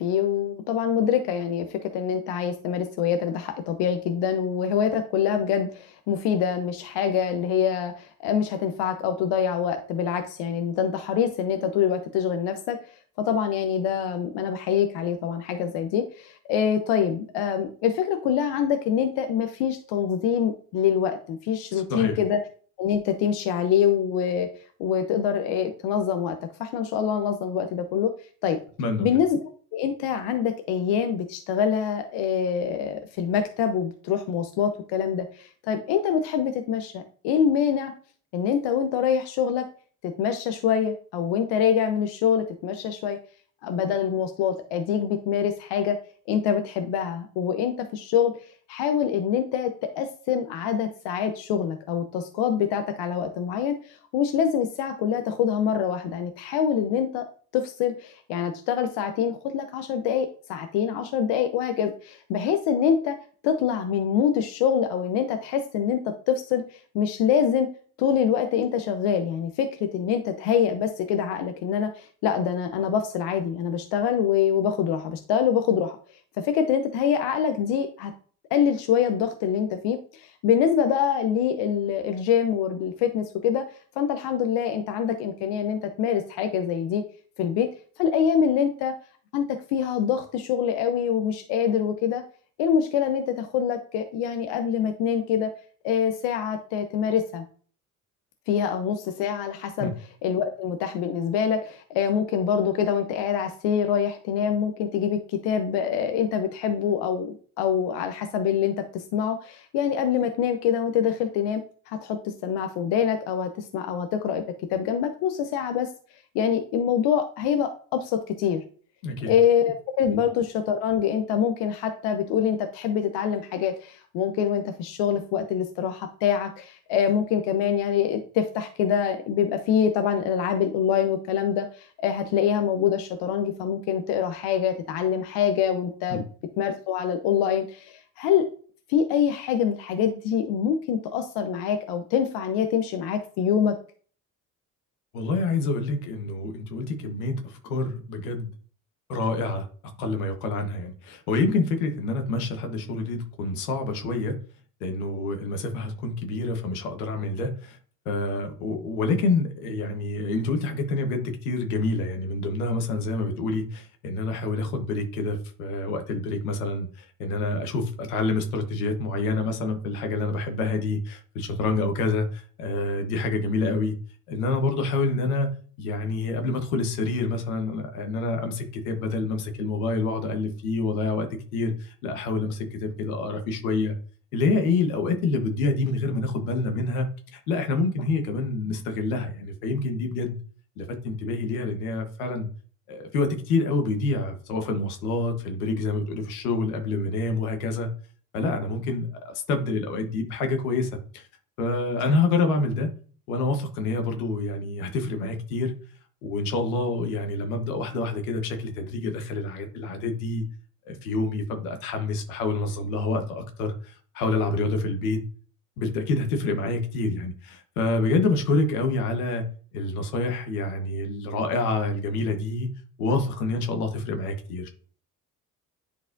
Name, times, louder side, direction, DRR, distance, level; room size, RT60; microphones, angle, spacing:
voice 1, 0.0-22.4 22.8-24.5 24.8-28.1 28.4-28.6 29.0-37.9 38.3-39.7 40.0-43.2 43.6-46.0 46.3-57.3 57.5-63.2 63.4-67.7 68.0-76.0 76.4-78.1 78.5-83.7 84.0-87.0 87.4-87.7 88.0-88.9 89.3-92.2 92.6-95.5 95.8-97.4 98.5-99.9 100.2-114.4 114.7-115.9 116.3-118.6 119.2-136.2 136.6-138.5 138.9-143.8, left 8 dB, 70° left, 6 dB, 0.9 m, -25 dB
voice 2, 21.7-22.2 28.8-29.1 99.8-99.9 119.0-119.3 136.1-136.2 145.1-148.5 149.1-149.7 150.0-154.4 154.8-157.8 158.0-173.9 174.3-183.9 184.3-190.4 190.8-192.5 192.9-197.9 198.3-201.3 201.6-202.9 203.3-205.7 206.2-210.4 210.9-215.2 215.8-219.4 219.7-222.7 223.0-224.7, left 3 dB, 90° left, 5 dB, 1.3 m, -27 dB
10.0 x 4.0 x 2.6 m, 0.43 s
hypercardioid pair, 60°, 43 cm